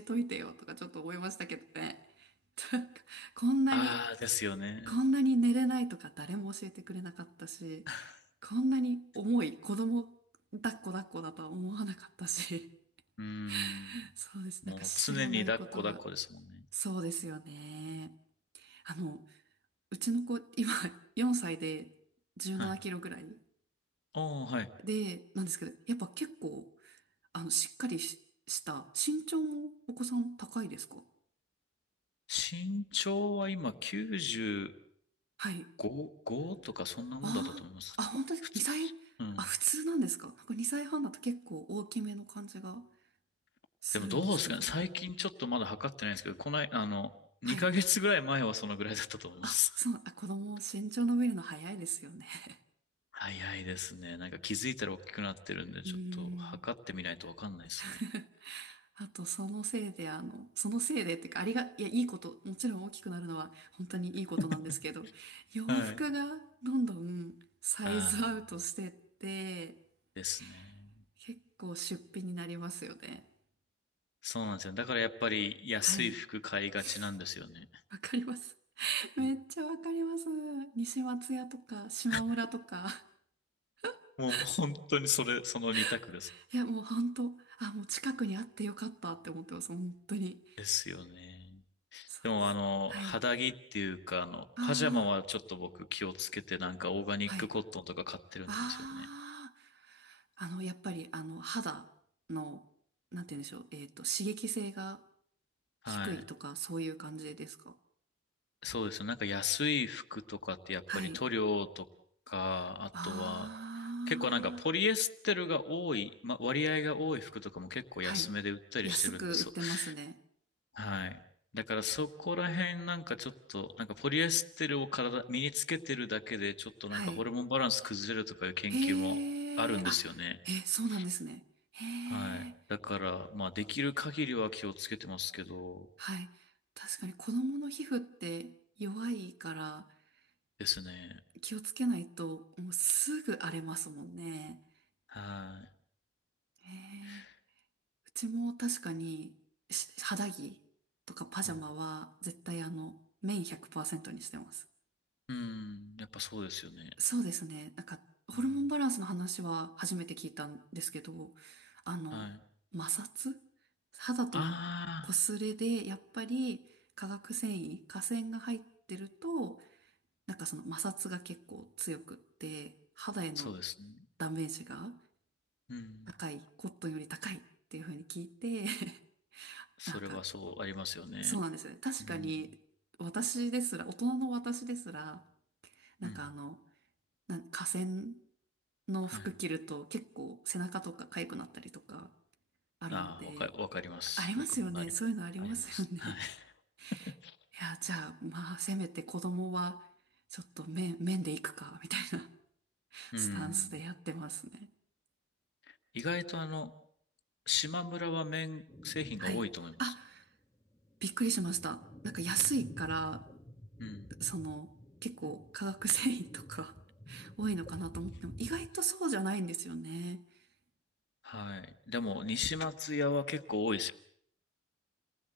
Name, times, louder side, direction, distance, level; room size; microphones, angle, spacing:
voice 1, 0.0-2.3 2.6-4.0 4.9-8.1 8.4-10.1 10.5-12.7 13.5-16.0 16.7-18.1 18.5-19.2 19.9-21.9 22.4-23.4 24.8-27.0 27.3-28.1 28.5-31.0 35.4-35.7 37.2-37.6 38.0-39.0 39.4-42.9 43.8-44.3 47.5-47.7 49.4-52.6 55.8-56.6 57.8-69.8 70.4-70.6 71.2-73.2 75.8-76.1 76.8-77.0 77.9-78.5 78.8-83.0 83.8-84.0 84.3-84.5 85.7-86.0 86.5-90.4 92.1-92.2 92.9-93.1 94.6-95.1 97.3-97.5 98.5-99.5 99.9-101.9 102.3-102.6 103.1-105.0 105.9-107.8 110.9-111.2 112.9-114.6 118.0-118.3 118.8-120.2 126.9-127.2 128.7-130.0 130.5-131.4 131.7-132.6 136.0-136.3 136.8-139.9 141.4-144.6 146.6-147.2 148.1-149.3 149.7-150.6 151.1-153.0 153.2-154.6 157.0-158.0 158.3-162.3 162.7-163.4 163.9-164.5 165.0-166.6 167.0-169.6 170.3-173.5 174.2-175.0 176.2-177.4 177.7-179.0 179.3-180.2 181.2-182.6 183.0-185.2 186.0-186.6 187.3-188.1 188.9-192.1 192.8-193.5 194.2-196.2 196.8-197.1 197.5-199.8 200.3-202.3 202.9-204.7 209.2-209.4 209.8-210.2 211.0-213.3 214.2-214.7 215.0-216.7 217.1-220.2, right 3 dB, 60° right, 1.4 m, -36 dB
voice 2, 3.7-5.0 7.9-8.2 13.2-13.9 14.7-16.6 22.6-22.7 24.1-24.7 32.3-34.7 35.8-38.0 38.8-38.9 39.2-39.4 43.9-47.1 47.4-49.7 53.1-58.0 65.7-66.0 67.8-68.2 70.2-70.9 74.2-77.7 82.1-82.2 84.2-86.3 90.6-91.6 91.9-99.1 105.8-106.2 108.6-111.8 112.3-113.5 113.8-119.9 120.7-121.2 121.5-129.2 129.6-130.4 130.9-131.0 132.0-135.9 140.6-141.2 145.1-145.7 147.0-147.3 155.3-156.9 158.3-158.4 162.1-162.4 164.3-165.1 173.4-174.0 175.7-176.1 179.8-181.4 182.1-182.3 186.0-186.2 189.1-189.2 192.9-194.3 194.7-194.8 195.6-196.4 197.2-197.4 203.1-203.7 205.9-206.7 207.5-209.9 213.8-214.1 221.2-223.9, left 4 dB, 65° left, 1.4 m, -35 dB
sound 1, 208.7-209.6 210.0-210.1 210.8-218.7, equal, 15° left, 1.2 m, -50 dB
29.0 x 19.0 x 7.8 m
head